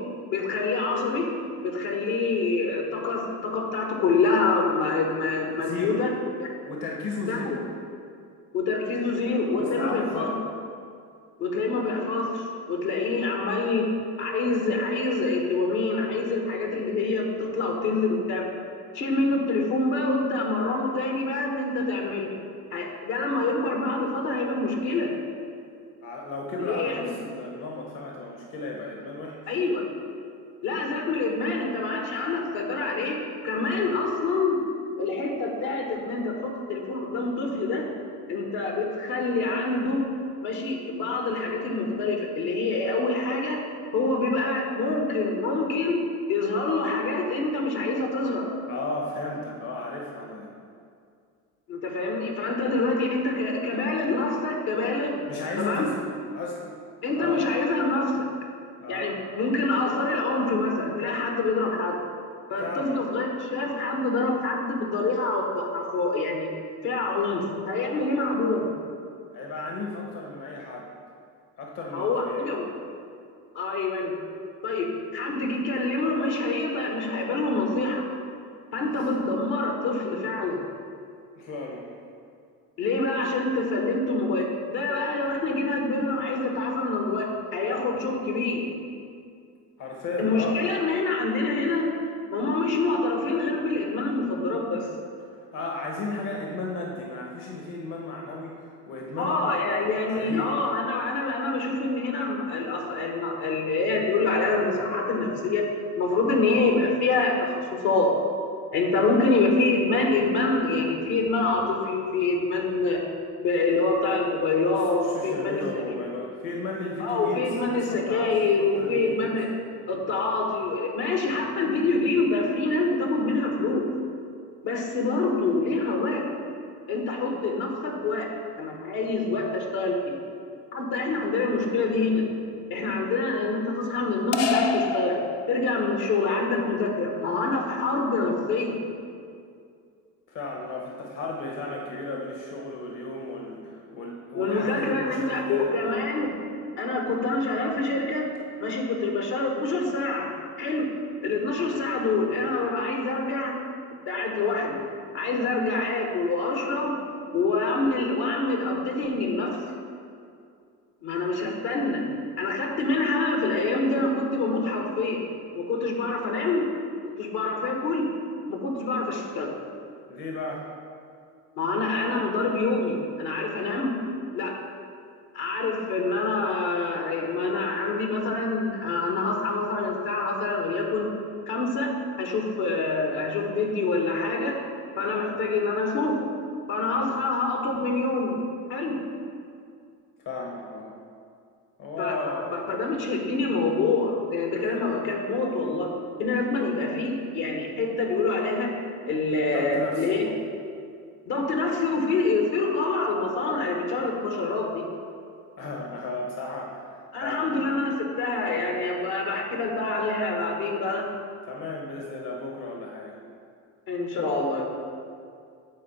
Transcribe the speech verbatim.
بتخليه عصبي، بتخليه الطاقه الطاقه بتاعته كلها مسدوده وتركيزه زيرو وتركيزه زيرو وتلاقيه ما بيحفظش وتلاقيه ما بيحفظش وتلاقيه عمال عايز عايز الدوبامين، عايز الحاجات اللي هي بتطلع وتنزل وبتاع. شيل منه التليفون بقى وابدا مرنه تاني بقى ان انت تعمله. ده لما يكبر بعد فتره هيبقى مشكله. لو كبر على نفس النمط فعلا هتبقى مشكله، يبقى ادمان وحش. ايوه لا سيبك من الادمان، انت ما عادش عندك سيطره عليه. كمان اصلا الحته بتاعت ان انت تحط التليفون قدام الطفل ده انت بتخلي عنده ماشي بعض الحاجات المختلفه اللي هي ايه. اول حاجه هو بيبقى ممكن ممكن يظهر له حاجات انت مش عايزها تظهر. اه فهمتك، اه عارفها انت فاهمني. فانت دلوقتي انت كبالغ نفسك كبالغ مش عايزها اصلا، انت مش عايزها لنفسك. يعني ممكن اثار العنف مثلا تلاقي حد بيضرب حد، فالطفل صغير شاف حد ضرب حد بطريقه يعني فيها عنف، هيعمل ايه مع ابوه؟ هيبقى عنيف اكتر من اي حد، اكتر من هو ايوه. طيب حد جه يكلمه مش هيقبل مش هيقبل له النصيحه، فانت بتدمر الطفل فعلا. ليه بقى؟ عشان انت سلمته الموبايل ده بقى. لو احنا جينا كبرنا وعايز يتعافى من الموبايل هياخد شوك كبير. حرفيا المشكله ان احنا عندنا هنا هم مش معترفين غير بالادمان المخدرات بس. اه عايزين حاجه ادمان مادي، ما يعرفوش ان في ادمان معنوي وادمان اه يعني اه انا انا انا بشوف ان هنا اللي هي بيقول عليها المصطلحات النفسيه المفروض ان هي يبقى فيها تخصصات. انت ممكن يبقى في ادمان ادمان يعني في ادمان عاطفي، في ادمان اللي هو بتاع الموبايلات، في ادمان في ادمان اه وفي ادمان السجاير، وفي ادمان التعاطي ماشي. حتى الفيديو جيم ده في ناس بتاخد منها فلوس بس برضه ليها وقت. انت حط لنفسك وقت، انا عايز وقت اشتغل فيه. حتى احنا عندنا المشكله دي هنا، احنا عندنا ان انت تصحى من النوم عايز تشتغل، ترجع من الشغل عندك مذاكره، ما انا في حرب نفسيه فعلا. انت في حرب فعلا كبيره بين الشغل واليوم وال وال والمذاكره. وكمان انا كنت انا شغال في شركه ماشي، كنت بشتغل اتناشر ساعه. حلو، ال اتناشر ساعه دول انا ببقى عايز ارجع قاعد لوحدي، عايز ارجع اكل واشرب واعمل واعمل ابديتنج لنفسي. ما انا مش هستنى. انا خدت منحه في الايام دي، انا كنت بموت حرفيا، ما كنتش بعرف انام، ما كنتش بعرف اكل، ما كنتش بعرف اشتغل. ليه بقى؟ ما انا انا مضارب يومي، انا عارف انام؟ لا. عارف ان انا ما انا عندي مثلا انا هصحى مثلا الساعه مثلا وليكن خمسة اشوف اشوف فيديو ولا حاجه، فانا محتاج ان انا اشوف، فانا هصحى هقطب من يومي. حلو؟ فاهم. فده مش هيديني الموضوع ده، ده كلام كان موت والله. هنا لازم يبقى فيه يعني حته بيقولوا عليها الايه؟ ضبط نفسي، وفي في رقابه على المصانع اللي بتشغل النشرات دي. بصراحه انا الحمد لله انا سبتها، يعني بحكي لك بقى عليها بعدين بقى. تمام باذن الله بكره ولا حاجه ان شاء الله.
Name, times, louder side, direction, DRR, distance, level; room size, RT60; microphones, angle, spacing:
voice 1, 0.3-1.3 1.6-6.1 6.4-6.5 7.3-7.6 8.5-10.3 11.4-13.9 14.2-18.5 18.9-22.3 22.7-25.1 26.6-27.1 29.5-29.8 30.6-33.2 33.4-34.6 35.0-37.8 38.3-40.0 40.4-43.6 43.9-46.0 46.3-48.5 51.7-55.2 55.6-55.9 57.0-58.3 58.9-62.0 62.5-66.5 66.8-68.7 71.9-72.7 73.5-74.1 74.6-74.9 75.1-78.0 78.7-80.6 82.8-88.6 90.2-91.9 92.3-94.9 99.2-105.6 106.0-108.1 108.7-113.0 113.4-115.6 117.0-119.5 119.9-123.9 124.6-126.2 126.9-128.3 128.6-130.1 130.7-132.2 132.7-135.2 135.5-138.8 144.3-146.4 146.8-148.3 148.6-150.9 151.2-153.5 154.1-154.8 155.1-157.0 157.3-159.6 161.0-162.1 162.4-165.2 165.5-166.6 167.2-168.0 168.5-169.5 171.6-174.0 174.3-174.5 175.3-181.1 181.5-181.9 182.2-184.5 185.0-186.3 186.7-188.4 188.7-189.0 192.0-195.9 196.2-198.7 199.1-200.3 201.3-204.9 207.1-211.1 213.9-214.7, left 3 dB, 75° left, 1 dB, 1.4 m, -26 dB
voice 2, 5.6-6.0 6.6-7.6 9.5-10.4 26.0-29.5 48.7-50.5 52.7-52.8 55.3-56.0 56.3-56.7 57.2-57.5 58.8-59.2 62.6-62.9 69.3-70.9 71.6-72.4 78.9-79.1 81.3-81.9 89.8-90.6 95.2-100.5 115.0-119.4 140.3-145.7 170.1-170.7 187.0-187.1 190.2-190.9 191.8-192.6 194.5-194.7 199.3-200.1 205.6-207.7 211.5-213.2 214.1-214.3, left 3 dB, 55° left, 0 dB, 1.2 m, -34 dB
sound 1, 134.3-136.0, left 6 dB, 40° left, 0.6 m, -27 dB
8.5 x 3.8 x 5.9 m, 2.3 s
hypercardioid pair, 75°, 39 cm